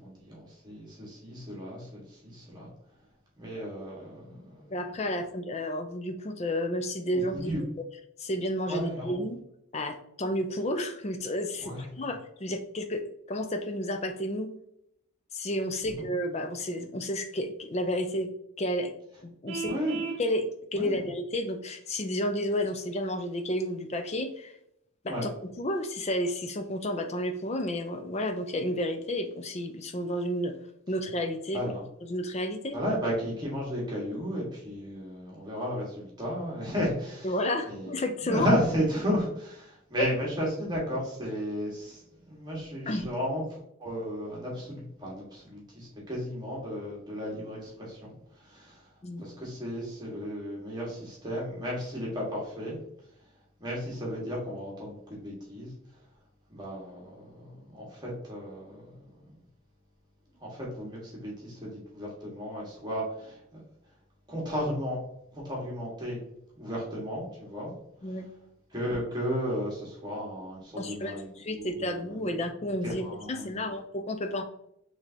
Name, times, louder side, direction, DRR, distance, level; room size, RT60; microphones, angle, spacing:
voice 1, 0.0-2.7 3.4-4.7 7.1-7.6 8.7-9.2 11.6-11.9 15.8-15.9 19.6-20.0 20.8-21.0 25.1-25.3 31.5-31.8 32.7-37.3 37.7-37.9 38.2-48.8 49.2-52.8 53.6-55.7 56.5-59.2 60.4-63.6 64.3-65.0 65.4-66.2 66.6-67.7 68.7-71.9 72.8-73.6, equal, 20° right, -4 dB, 1.4 m, -34 dB
voice 2, 4.3-7.5 8.2-9.4 9.7-14.5 15.3-18.3 18.6-18.9 19.2-19.7 20.2-20.5 20.7-24.5 25.0-25.3 25.6-30.5 30.9-31.7 32.1-32.8 37.2-38.5 40.0-40.1 42.9-43.0 49.0-49.2 68.0-68.3 70.8-74.4, left 1 dB, 30° left, 7 dB, 0.5 m, -31 dB
Vehicle horn car horn honking, 19.5-20.3, right 5 dB, 55° right, 0.6 m, -34 dB
5.2 x 3.3 x 2.7 m, 0.77 s
head